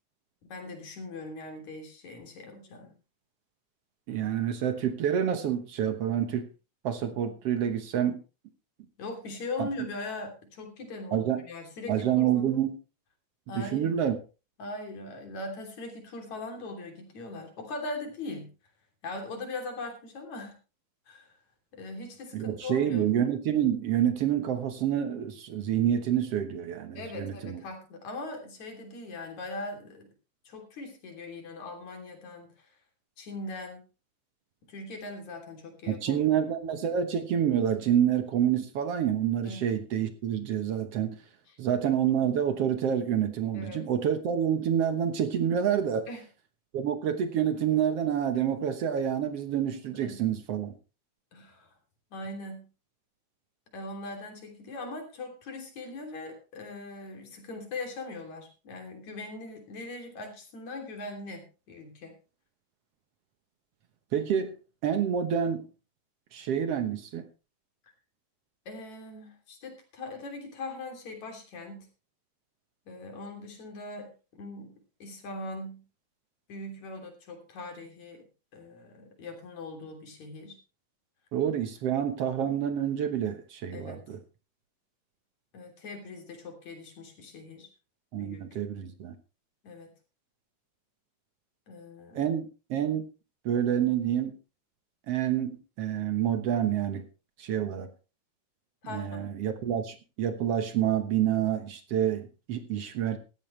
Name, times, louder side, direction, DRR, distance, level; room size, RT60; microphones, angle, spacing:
voice 1, 0.5-2.9 9.0-12.6 13.5-14.0 14.6-18.5 19.0-20.6 21.1-21.4 21.7-23.1 26.9-30.1 30.4-32.8 33.2-33.9 34.7-36.2 39.4-39.8 41.5-41.6 43.5-43.8 46.1-46.3 49.9-50.2 51.3-51.7 52.1-52.7 53.7-62.1 68.7-71.9 72.9-75.8 76.5-78.2 78.5-80.6 83.7-84.0 85.5-87.7 88.1-88.4 89.6-89.9 91.7-92.3 98.8-99.2, left 2 dB, 75° left, 4 dB, 4.5 m, -40 dB
voice 2, 4.1-6.5 6.8-8.2 9.6-9.7 11.1-11.4 11.9-12.8 13.6-14.2 22.3-27.6 35.9-41.2 41.6-46.1 46.7-50.7 64.1-64.5 64.8-65.7 66.3-67.2 81.3-84.2 88.1-89.2 92.1-92.5 92.7-93.1 93.5-94.3 95.1-97.0 97.4-97.9 98.9-103.2, right 9 dB, 60° right, 9 dB, 2.0 m, -28 dB
16.5 x 13.0 x 3.2 m, 0.32 s
omnidirectional pair, 3.3 m